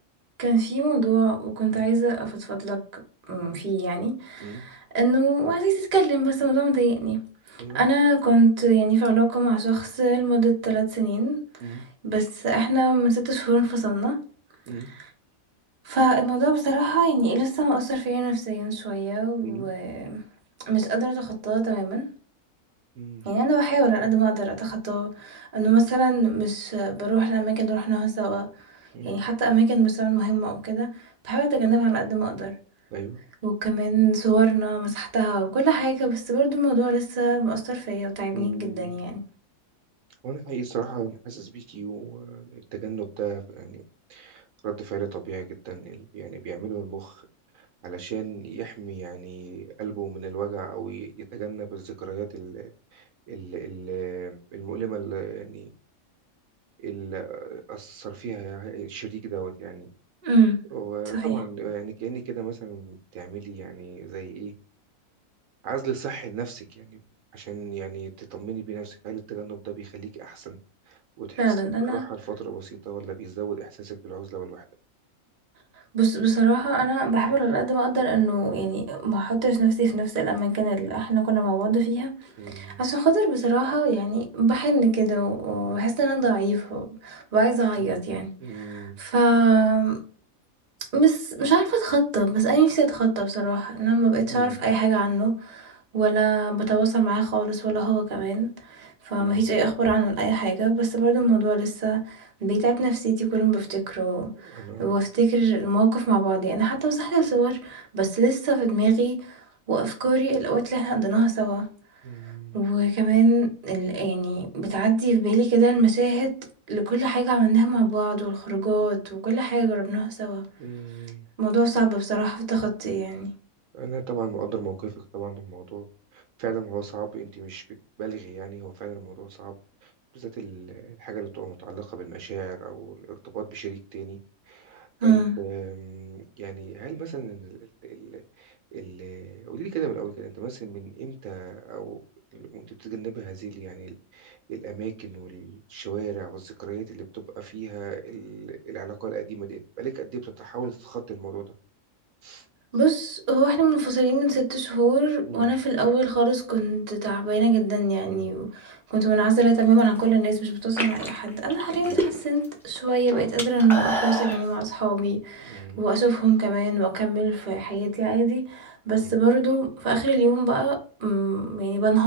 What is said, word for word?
كان في موضوع وكنت عايزة أفضفض لك م فيه يعني، إمم. إنه وعايزة أتكلم بس الموضوع مضايقني. تمام. أنا كنت يعني في علاقة مع شخص لمدة تلات سنين، إمم. بس إحنا من ست شهور انفصلنا. إمم. فالموضوع بصراحة يعني لسه مأثّر فيّا نفسيًا شوية، إمم. ومش قادرة أتخطاه تمامًا. إمم. يعني أنا باحاول على قد ما أقدر أتخطاه، إنه مثلًا مش باروح الأماكن اللي رُحناها سوا، يعني إمم. حتى أماكن مثلًا مهمة أو كده، باحاول أتجنبها على قد ما أقدر. أيوه. وكمان صورنا مسحتها وكل حاجة، بس برضه الموضوع لسه مأثّر فيّا وتاعبني جدًا إمم. يعني. هو أنا حقيقي الصراحة يعني حاسس بيكِ، والتجنُّب ده يعني رَد فعل طبيعي جدًا، ال يعني بيعمله المُخ علشان يحمي يعني قلبه من الوجع، أو ي يتجنب الذكريات ال ال ال المؤلمة ال يعني ال أثّر فيها الشريك دوّة يعني. إمم، صحيح. وطبعًا يعني كإنِّك كده مثلًا بتعملي يعني زي إيه، عزل صحّي لنَفْسِك يعني، عشان يعني تطمّني بيه نَفْسِك. هل التجنُّب ده بيخلّيكِ أحسن فعلًا وتحسّي أنا براحة لفترة بسيطة، والّا بيزوّد إحساسِك بالعُزلة والوحدة؟ بُص بصراحة أنا باحاول على قد ما أقدر إنه يعني ما أحطّش نفسي في نفس الأماكن اللي إحنا كنا مع بعض فيها، إمم. عشان خاطر بصراحة يعني باحِن كده وباحس إن أنا ضعيفة وعايزة أعيّط يعني. إمم. ف بس مش عارفة أتخطّى، بس أنا نفسي أتخطّى بصراحة، إن أنا ما بقيتش إمم. أعرف أي حاجة عنّه ولا باتواصل معاه خالص ولا هو كمان، فما إمم. فيش أي أخبار عنه ولا أي حاجة، بس برضه الموضوع لسه بيتعب نفسيتي كل ما بافتكره أنا وافتكر المواقف مع بعض، يعني حتى مسحت الصور بس لسه في دماغي وأفكاري الأوقات اللي إحنا قضيناها سوا، إمم. وكمان ال يعني بتعدّي في بالي كده المشاهد لكل حاجة عملناها مع بعض والخروجات وكل حاجة جربناها سوا، إمم. الموضوع صعب بصراحة في التخطي يعني. أنا طبعًا مقدّر موقفِك طبعًا. الموضوع فعلًا هو صعب، أنتِ مش بتبالغي يعني، هو فعلًا الموضوع صعب، بالذات ال الحاجة اللي بتبقى متعلقة بالمشاعر أو الارتباط بشريك تاني. طيب إمم. آمم، يعني هل مثلًا ال ال ال قولي لي كده من الأول كده، أنتِ مثلًا من إمتى، أو وأنتِ بتتجنبي هذه ال يعني ال الأماكن والشوارع والذكريات اللي بتبقى فيها ال العلاقة القديمة ديّة، بقى لِك قد إيه بتحاولي تتخطّي الموضوع ده؟ بُص، هو إحنا منفصلين من ست شهور، إمم. وأنا في الأول خالص كنت تعبانة جدًا يعني، إمم. وكنت منعزلة تمامًا عن كل الناس، مش باتواصل مع أي حد. أنا حاليًا اتحسنت شوية، بقيت قادرة إنه أتواصل يعني مع أصحابي، إمم. وأشوفهم كمان وأكمل في حياتي عادي، بس إمم. برضه في آخر اليوم بقى امم، يعني بانهار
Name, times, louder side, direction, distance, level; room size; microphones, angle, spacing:
voice 1, 0.4-2.8 3.3-4.7 4.9-7.2 7.5-11.4 12.0-14.2 15.8-20.2 20.7-22.1 23.2-28.5 29.0-30.9 31.2-32.5 33.4-39.2 60.2-60.6 61.1-61.4 71.4-72.0 75.9-82.3 82.5-90.0 90.9-109.4 109.7-111.7 112.5-116.4 116.7-120.4 121.4-123.3 135.0-135.3 152.7-172.0, right 3 dB, 45° right, 0.9 m, -23 dB
voice 2, 19.4-19.7 23.0-23.3 28.9-29.2 32.9-33.2 38.3-38.9 40.2-43.8 44.1-47.2 47.5-55.7 56.8-59.9 60.7-64.5 65.6-67.0 67.3-70.6 70.9-74.6 77.3-77.4 80.8-81.0 82.4-82.8 85.6-85.8 87.7-88.0 88.4-89.0 94.3-94.6 99.2-99.4 104.4-104.9 112.0-112.6 120.6-121.2 123.7-125.9 126.1-127.6 128.0-129.5 129.8-134.2 134.5-142.0 142.3-151.5 152.2-152.5 155.3-155.5 158.0-158.3 161.8-162.0 165.4-165.8 168.9-169.1, right 7 dB, 75° right, 1.0 m, -36 dB
sound 1, 159.6-160.0 160.6-162.5 162.8-164.4, right 1 dB, 5° left, 0.3 m, -28 dB
3.7 x 2.2 x 3.9 m
omnidirectional pair, 1.5 m